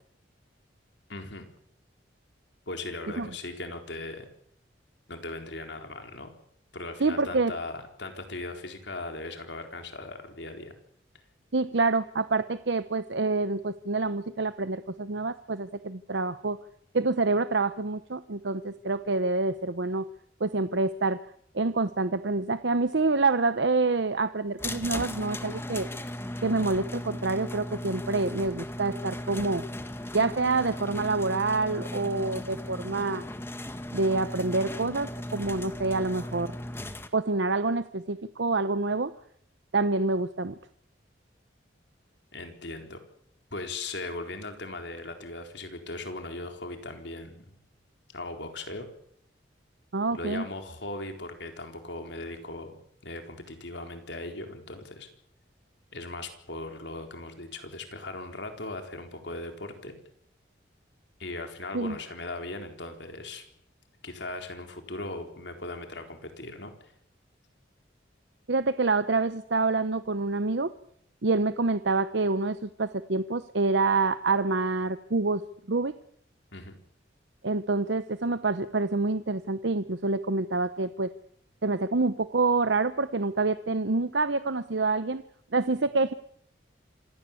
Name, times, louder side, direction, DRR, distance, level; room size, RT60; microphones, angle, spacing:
voice 1, 1.1-1.5 2.7-4.2 5.1-6.3 6.7-10.7 42.3-43.0 43.5-47.6 48.1-48.9 50.1-55.1 55.9-60.0 61.2-63.4 64.0-66.9 76.5-76.7, left 2 dB, 65° left, 5 dB, 4.1 m, -38 dB
voice 2, 7.0-7.6 11.5-16.6 16.9-20.0 20.4-21.2 21.5-25.9 26.4-29.6 30.1-33.2 33.9-36.5 37.1-39.1 39.7-40.6 49.9-50.4 61.7-61.9 68.5-70.7 71.2-75.4 75.7-76.0 77.4-81.1 81.6-85.2 85.5-86.1, right 3 dB, 65° right, 13 dB, 0.9 m, -27 dB
sound 1, 24.6-37.1, left 1 dB, 15° left, 1.7 m, -37 dB
27.0 x 17.0 x 8.5 m, 0.67 s
head